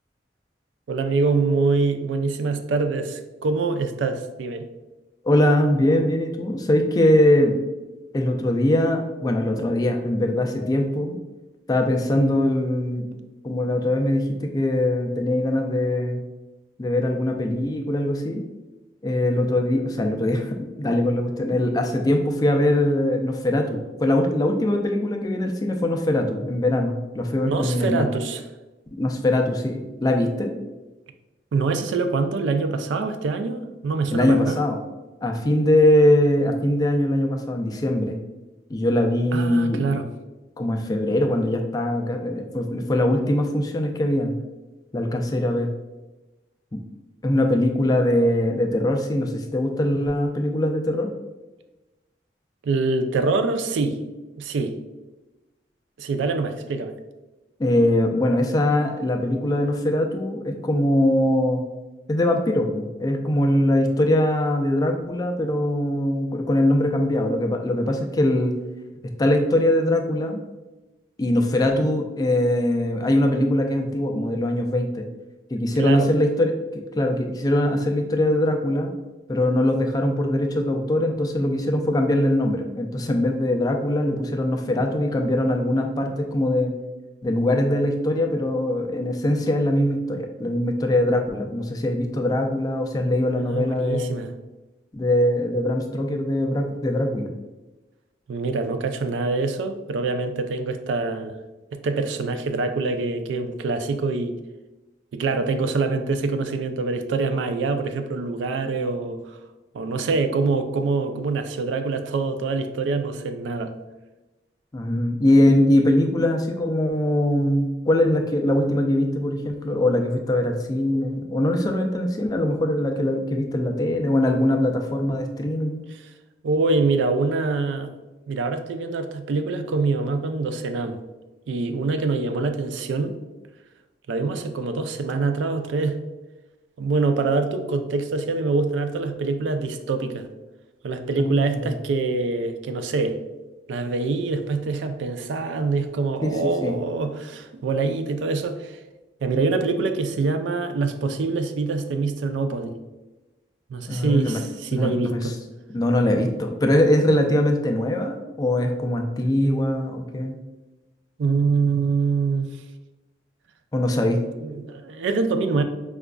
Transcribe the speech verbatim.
Hola amigo, muy buenísimas tardes. ¿Cómo estás? Dime. Hola, bien, bien, ¿y tú? ¿Sabéis que el otro día, bueno, el otro día, en verdad hace tiempo, estaba pensando, el- como la otra vez me dijiste que tenías ganas de, de ver alguna película, algo así, eh, el otro día, o sea, el otro día, dale con la cuestión, el- hace tiempo fui a ver eh, Nosferatu. Fue la, ult- la última película que vi en el cine fue Nosferatu, en verano. La fui a ver con mi mamá. Nosferatus. Nosferatu, sí. ¿La viste? ¿No ese se lo cuándo? ¿El año pasado? ¿Este año? No me El suena año para nada. pasado, a fin de, a fin de año el año pasado, en diciembre. Y yo la Ah, vi claro. como en febrero, cuando ya está, ca- eh, fue, fue las últimas funciones que habían. La alcancé a ir a ver. Es una película de, de terror, sí. No sé si te gustan las películas de terror. El terror, sí. Sí. Sí, dale nomás, explícame. Eh, bueno, esa, la película de Nosferatu es como, es de vampiro, po. Es como la historia de Drácula, pero con con el nombre cambiado. Lo que, pa- lo que pasa es que el, está la historia de Drácula. Y Nosferatu, eh, hay una película que es antigua, como de los años veinte que quisieron hacer la Claro. historia, que- claro, que quisieron hacer la historia de Drácula, pero no los dejaron por derechos de autor, entonces lo que hicieron fue cambiarle el nombre. Entonces en vez de Drácula le pusieron Nosferatu y cambiaron algunas partes como de, de lugares de la historia, pero en esencia es la misma historia, la misma historia de Drácula. No sé si has visto Drácula o si has leído la Ah, novela de, buenísima. de, de Bram Stoker de, Brá- de Drácula. Mira, no cacho nada de eso, pero obviamente tengo esta, este personaje Drácula que, que es un clásico y, y claro, tengo solamente ese conocimiento, pero historias más allá, por ejemplo, lugares o, o no sé, cómo, cómo, cómo nació Drácula, todo, toda la historia, no sé nada. Ah, y, en- y películas así como, ¿cuál es la que, la última que viste, por ejemplo? O la que fuiste a ver al cine, o no necesariamente en el cine, a lo mejor es la que, la que viste en la tele o en alguna plataforma de streaming. Uy, mira, una... Mira, ahora estoy viendo hartas películas con mi mamá cuando cenamos. Y una que nos llamó la atención, la vimos hace como dos semanas atrás o tres. Bueno, para darte un contexto así, a mí me gustan harto las películas distópicas. O las películas estas Ah, que, que no sé, las veí y después te dejan pensando y es como, sí, sí, sí. oh, voladita y todo eso. Ya, mira, hay una película que se llama Las posibles vidas de míster Nobody. No sé Ah, si, no me, si la no, he no me visto. s- no, no la he visto. ¿Pero es, es relativamente nueva o es como antigua o qué? Mm, ¿O no sabí? es del dos mil nueve.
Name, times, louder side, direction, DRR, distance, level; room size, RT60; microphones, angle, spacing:
voice 1, 0.9-4.7 27.5-28.4 31.5-34.6 39.3-40.1 52.6-54.0 54.4-54.8 56.0-56.9 75.8-76.1 93.5-94.3 98.3-101.4 101.7-104.4 105.1-109.4 109.7-113.7 126.4-127.9 128.3-131.0 131.5-133.1 134.1-136.0 136.8-140.3 140.8-143.2 143.7-148.8 149.2-152.7 153.7-155.3 161.2-162.5 164.4-165.6, right 3 dB, 85° right, 8 dB, 0.3 m, -25 dB
voice 2, 5.2-7.6 8.1-11.2 11.7-13.1 13.4-16.2 16.8-18.4 19.0-28.1 28.9-30.5 34.1-34.8 35.2-38.2 38.7-39.8 40.6-44.3 44.9-45.7 46.7-46.8 47.2-51.1 57.6-61.6 62.1-68.5 69.2-70.4 71.2-75.1 75.5-78.9 79.3-86.7 87.2-94.2 94.9-97.3 114.7-125.8 141.2-141.8 146.2-146.8 153.9-154.4 154.7-155.3 155.7-160.4 163.7-164.2, left 1 dB, 20° left, 3 dB, 0.3 m, -22 dB
4.9 x 2.4 x 2.2 m, 1.1 s
head